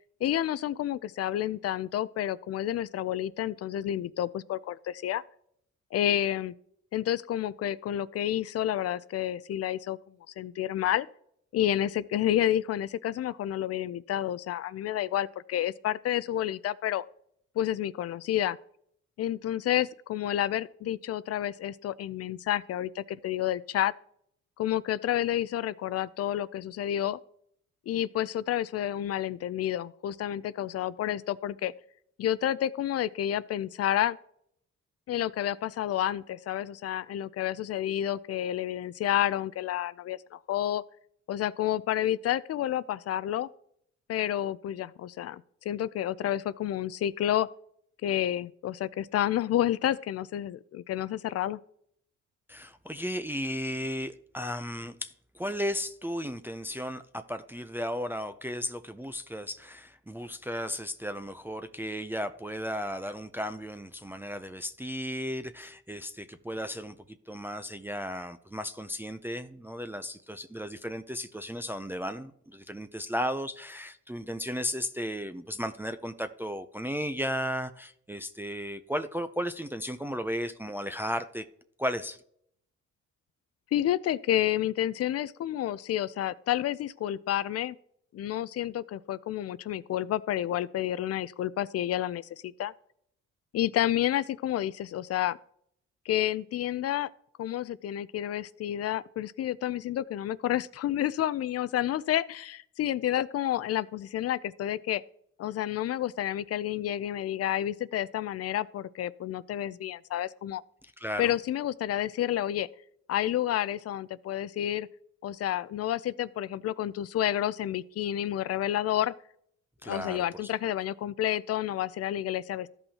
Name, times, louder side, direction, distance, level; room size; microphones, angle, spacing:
voice 1, 0.2-5.2 5.9-6.5 6.9-10.0 10.4-11.1 11.5-17.0 17.6-18.6 19.2-23.9 24.6-27.2 27.9-31.7 32.2-34.2 35.1-40.8 41.3-43.5 44.1-47.5 48.0-51.6 83.7-87.8 88.1-92.7 93.5-95.4 96.1-97.1 97.4-105.0 105.4-110.6 111.2-112.7 113.1-114.9 115.2-119.1 119.8-122.7, left 12 dB, 55° left, 0.4 m, -30 dB
voice 2, 52.5-81.4 81.8-82.2 111.0-111.3 119.8-120.5, equal, 5° right, 0.5 m, -35 dB
14.0 x 5.4 x 2.8 m
cardioid pair, 90°, 30 cm